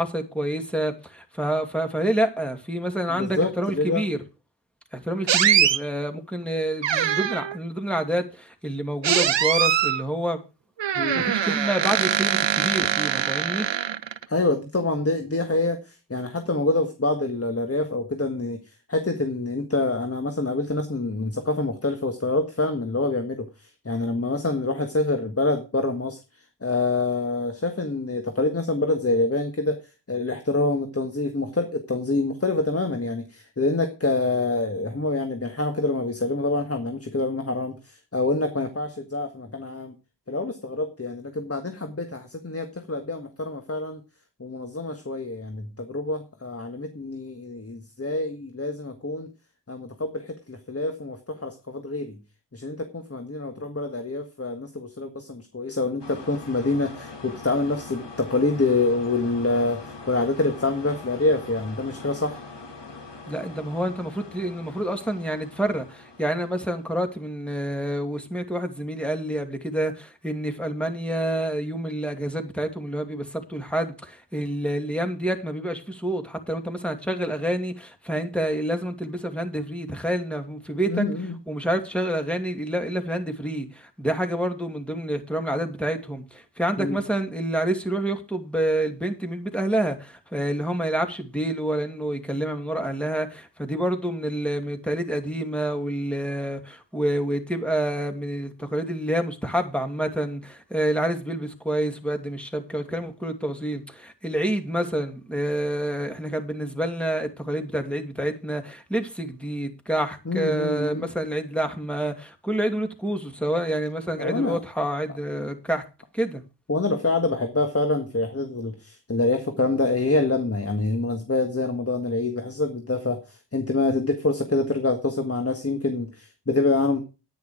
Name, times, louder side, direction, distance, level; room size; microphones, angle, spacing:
voice 1, 0.0-4.2 4.9-10.4 11.1-13.7 63.3-81.1 81.5-115.8 116.1-116.4, right 1 dB, 5° left, 2.6 m, -28 dB
voice 2, 3.1-4.0 11.0-11.2 14.3-18.6 18.9-23.5 23.9-26.2 26.6-29.8 30.1-39.9 40.3-44.0 44.4-49.3 49.7-52.2 52.5-59.8 60.1-62.4 80.9-81.4 86.8-87.0 110.3-111.1 114.2-114.6 116.7-127.0, left 2 dB, 35° left, 1.7 m, -26 dB
sound 1, 5.3-5.8 6.8-7.6 9.0-10.0 10.8-14.2, right 9 dB, 90° right, 0.7 m, -22 dB
sound 2, 56.0-67.2, left 3 dB, 75° left, 2.8 m, -42 dB
10.5 x 9.8 x 5.0 m
wide cardioid pair, 65°, 43 cm